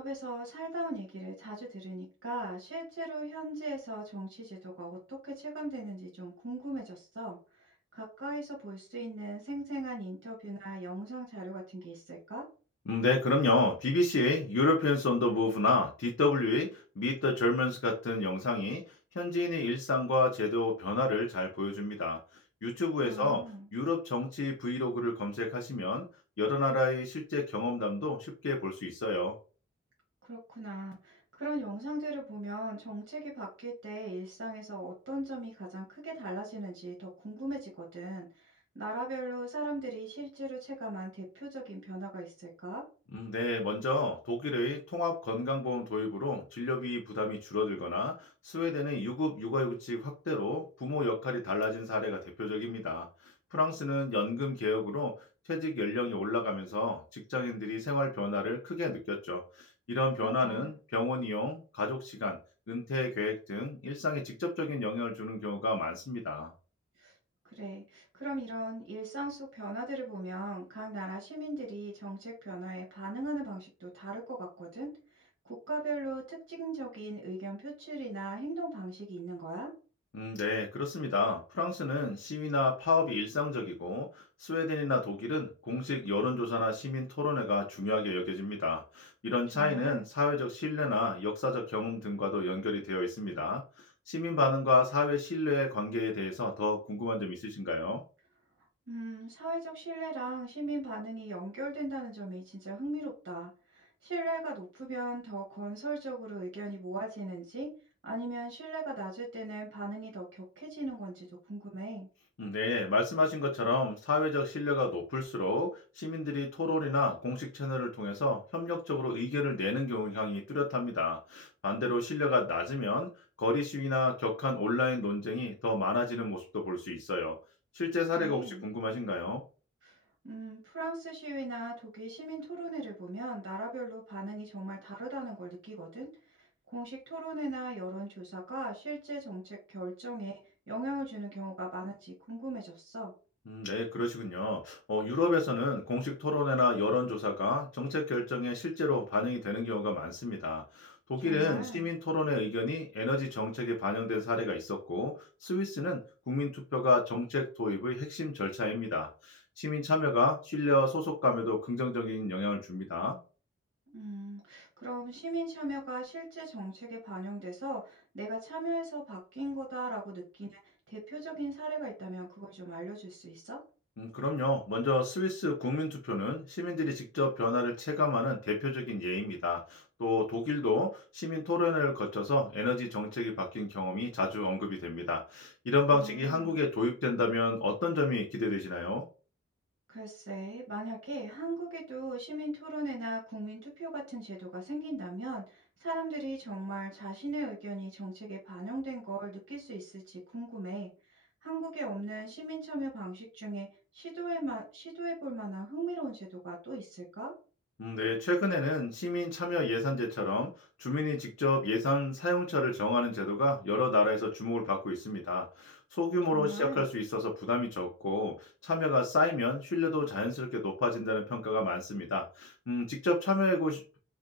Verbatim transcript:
기업에서 살다 온 얘기를 자주 들으니까 실제로 현지에서 정치 제도가 어떻게 체감되는지 좀 궁금해졌어. 가까이서 볼 수 있는 생생한 인터뷰나 영상 자료 같은 게 있을까? 음, 네, 그럼요. 비비씨의 Europeans on the Move나 디더블유의 Meet the Germans 같은 영상이 현지인의 일상과 제도 변화를 잘 보여줍니다. 유튜브에서 음, 유럽 정치 브이로그를 검색하시면 여러 나라의 실제 경험담도 쉽게 볼 수 있어요. 그렇구나. 그런 영상들을 보면 정책이 바뀔 때 일상에서 어떤 점이 가장 크게 달라지는지 더 궁금해지거든. 나라별로 사람들이 실제로 체감한 대표적인 변화가 있을까? 음, 네, 먼저 독일의 통합 건강보험 도입으로 진료비 부담이 줄어들거나 스웨덴의 유급 육아휴직 확대로 부모 역할이 달라진 사례가 대표적입니다. 프랑스는 연금 개혁으로 퇴직 연령이 올라가면서 직장인들이 생활 변화를 크게 느꼈죠. 이런 맞아. 변화는 병원 이용, 가족 시간, 은퇴 계획 등 일상에 직접적인 영향을 주는 경우가 많습니다. 그래. 그럼 이런 일상 속 변화들을 보면 각 나라 시민들이 정책 변화에 반응하는 방식도 다를 것 같거든? 국가별로 특징적인 의견 표출이나 행동 방식이 있는 거야? 음, 네, 그렇습니다. 프랑스는 시위나 파업이 일상적이고, 스웨덴이나 독일은 공식 여론조사나 시민 토론회가 중요하게 여겨집니다. 이런 차이는 정말? 사회적 신뢰나 역사적 경험 등과도 연결이 되어 있습니다. 시민 반응과 사회 신뢰의 관계에 대해서 더 궁금한 점 있으신가요? 음, 사회적 신뢰랑 시민 반응이 연결된다는 점이 진짜 흥미롭다. 신뢰가 높으면 더 건설적으로 의견이 모아지는지 아니면 신뢰가 낮을 때는 반응이 더 격해지는 건지도 궁금해. 음, 네, 말씀하신 것처럼 사회적 신뢰가 높을수록 시민들이 토론이나 공식 채널을 통해서 협력적으로 의견을 내는 경향이 뚜렷합니다. 반대로 신뢰가 낮으면 거리 시위나 격한 온라인 논쟁이 더 많아지는 모습도 볼 수 있어요. 실제 사례가 혹시 그래. 궁금하신가요? 음, 프랑스 시위나 독일 시민 토론회를 보면 나라별로 반응이 정말 다르다는 걸 느끼거든. 공식 토론회나 여론조사가 실제 정책 결정에 영향을 주는 경우가 많은지 궁금해졌어. 음, 네, 그러시군요. 어, 유럽에서는 공식 토론회나 여론조사가 정책 결정에 실제로 반영이 되는 경우가 많습니다. 독일은 정말. 시민 토론회 의견이 에너지 정책에 반영된 사례가 있었고, 스위스는 국민 투표가 정책 도입의 핵심 절차입니다. 시민 참여가 신뢰와 소속감에도 긍정적인 영향을 줍니다. 음, 그럼 시민 참여가 실제 정책에 반영돼서 내가 참여해서 바뀐 거다라고 느끼는 대표적인 사례가 있다면 그걸 좀 알려줄 수 있어? 음, 그럼요. 먼저 스위스 국민투표는 시민들이 직접 변화를 체감하는 대표적인 예입니다. 또 독일도 시민 토론회를 거쳐서 에너지 정책이 바뀐 경험이 자주 언급이 됩니다. 이런 방식이 음. 한국에 도입된다면 어떤 점이 기대되시나요? 글쎄, 만약에 한국에도 시민 토론회나 국민 투표 같은 제도가 생긴다면 사람들이 정말 자신의 의견이 정책에 반영된 걸 느낄 수 있을지 궁금해. 한국에 없는 시민 참여 방식 중에 시도해, 시도해 볼 만한 흥미로운 제도가 또 있을까? 음, 네, 최근에는 시민 참여 예산제처럼 주민이 직접 예산 사용처를 정하는 제도가 여러 나라에서 주목을 받고 있습니다. 소규모로 시작할 정말. 수 있어서 부담이 적고 참여가 쌓이면 신뢰도 자연스럽게 높아진다는 평가가 많습니다. 음, 직접 참여해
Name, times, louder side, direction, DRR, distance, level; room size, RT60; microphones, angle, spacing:
voice 1, 0.0-12.4 23.0-23.7 30.2-42.8 60.2-60.7 67.0-67.1 67.4-74.9 75.2-79.7 89.5-90.0 98.9-107.7 108.0-112.1 128.2-128.6 129.8-130.0 130.2-140.3 140.7-143.1 151.2-151.9 163.9-173.6 185.9-186.6 189.9-203.7 203.9-207.3 216.3-216.9, right 2 dB, 75° right, -1 dB, 1.0 m, -39 dB
voice 2, 12.9-22.2 22.6-23.4 23.7-26.1 26.4-29.4 43.1-55.1 55.5-62.4 62.7-66.5 80.1-98.0 112.4-123.1 123.4-127.4 127.7-129.4 143.5-155.1 155.4-163.2 174.0-189.1 207.8-224.0, left 2 dB, 80° left, 1 dB, 0.5 m, -31 dB
2.7 x 2.4 x 3.7 m, 0.35 s
head